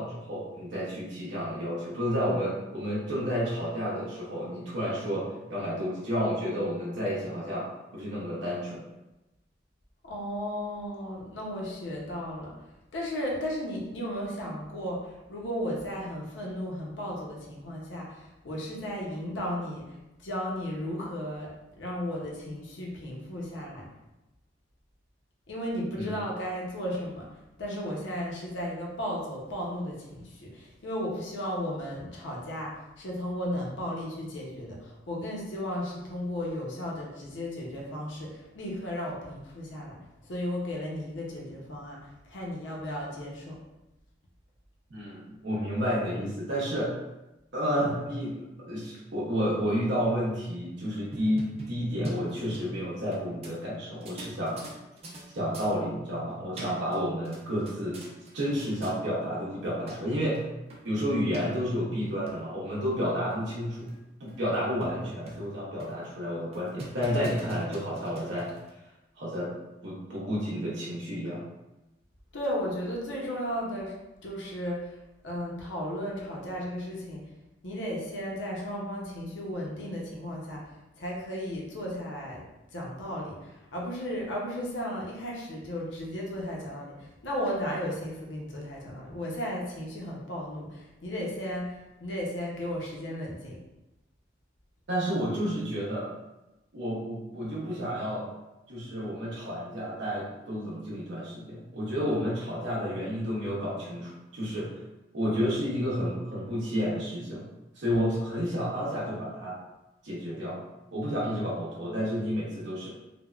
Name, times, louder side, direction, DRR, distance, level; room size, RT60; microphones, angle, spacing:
voice 1, 0.0-7.7 7.9-8.8 26.0-26.1 44.9-46.9 47.5-54.6 55.3-58.0 58.3-60.4 60.8-63.9 64.2-68.5 69.2-69.5 69.8-71.4 94.9-96.1 96.7-98.3 98.7-104.7 105.1-107.4 107.7-109.6 110.0-110.6 110.9-112.9, equal, 75° right, -6 dB, 0.7 m, -31 dB
voice 2, 10.0-12.5 12.9-18.2 18.4-19.8 20.2-21.5 21.8-23.8 25.5-27.3 27.6-40.0 40.3-42.0 42.3-43.5 72.3-73.9 74.2-74.8 75.2-77.2 77.6-80.6 81.0-82.4 82.7-86.9 87.2-93.6, equal, 85° left, -3 dB, 0.7 m, -34 dB
sound 1, 51.1-53.2 53.4-53.5 54.0-55.2 55.5-55.7 56.3-57.0 57.2-58.3 58.6-58.9 59.6-59.7 59.9-60.0 60.3-60.4 60.7-60.8 61.3-61.4 62.0-62.4 62.9-63.0 63.3-63.4 63.9-64.0 64.3-64.4 64.8-65.5 65.8-66.1 66.5-68.7, right 1 dB, 35° right, 0.5 m, -43 dB
3.3 x 2.1 x 2.3 m, 1.0 s
head